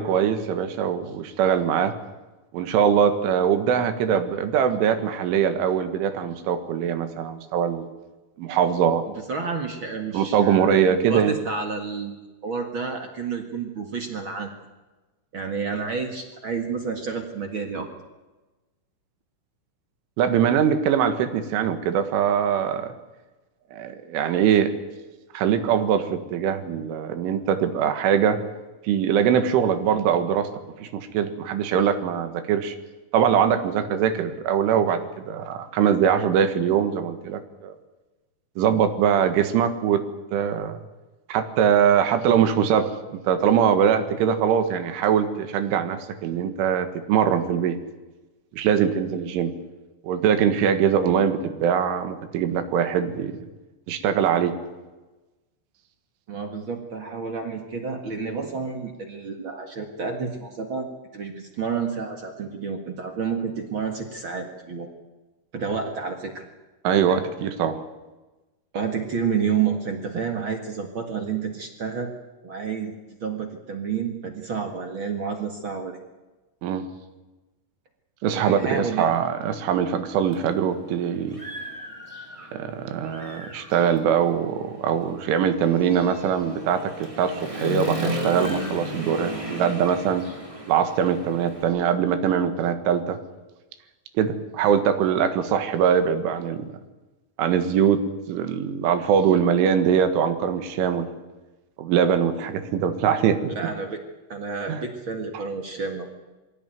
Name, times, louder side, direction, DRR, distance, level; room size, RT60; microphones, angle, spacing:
voice 1, 0.0-2.0 2.5-7.9 8.4-9.0 10.1-11.3 20.2-22.9 23.7-24.7 25.3-28.4 28.8-30.5 30.8-32.8 33.1-37.8 38.6-40.0 40.3-40.8 41.3-47.8 48.5-49.5 50.0-53.4 53.9-54.6 66.9-67.8 76.6-76.9 78.2-81.4 82.5-90.3 90.7-93.2 94.2-96.7 97.4-101.1 101.8-103.5 104.7-104.8, right 8 dB, 85° right, 9 dB, 4.2 m, -22 dB
voice 2, 9.3-14.5 15.3-17.9 56.3-64.9 65.5-66.5 67.0-67.2 68.7-72.1 72.4-76.0 78.3-79.1 103.5-104.0 104.3-106.1, right 5 dB, 65° right, 5 dB, 1.2 m, -30 dB
Human voice / Motorcycle, 80.3-80.4 80.9-82.7 83.0-91.6, equal, 20° right, 0.7 m, -34 dB
23.0 x 16.5 x 9.3 m, 1.1 s
omnidirectional pair, 5.5 m